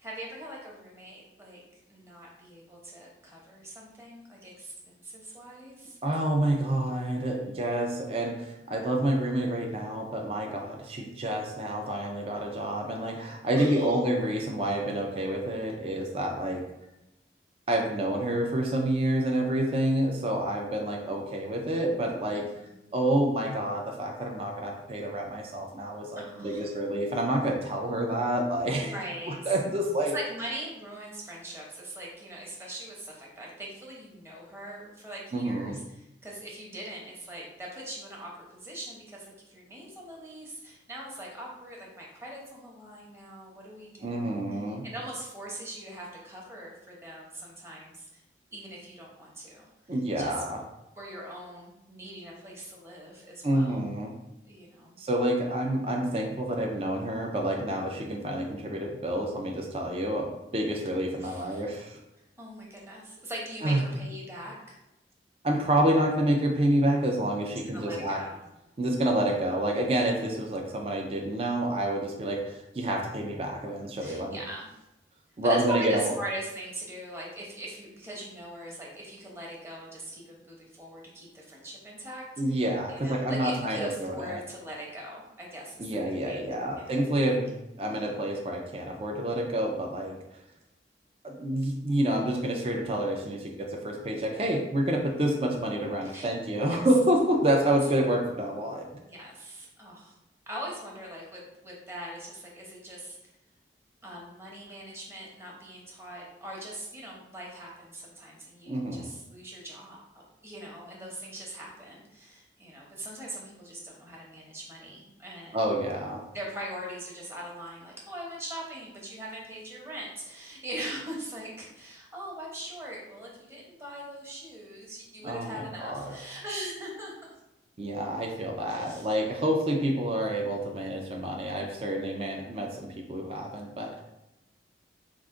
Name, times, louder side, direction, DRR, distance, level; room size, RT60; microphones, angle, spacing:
voice 1, 0.0-1.6 1.9-6.0 13.1-13.2 13.6-14.0 22.5-22.9 26.2-26.7 28.8-29.5 30.1-44.4 44.8-48.1 48.5-49.7 50.2-50.3 51.0-53.8 54.5-55.0 61.2-61.6 62.4-64.8 67.5-68.4 74.0-74.7 75.4-82.5 82.9-86.0 86.2-86.9 96.0-96.3 96.6-96.8 97.6-97.7 99.0-100.1 100.5-103.2 104.0-110.0 110.4-115.6 116.3-127.3 128.7-129.0, right 1 dB, 15° right, -3 dB, 0.9 m, -41 dB
voice 2, 6.0-16.6 17.7-22.5 22.9-28.9 29.3-30.2 35.3-35.8 44.0-44.9 49.9-50.6 53.4-54.1 55.0-62.0 63.6-63.9 65.4-68.2 68.8-74.4 75.4-76.1 82.4-84.4 85.8-90.2 91.2-99.0 108.7-109.1 115.5-116.2 125.2-126.1 127.8-134.0, right 1 dB, 35° right, 1 dB, 0.4 m, -28 dB
4.7 x 2.5 x 3.7 m, 0.92 s
head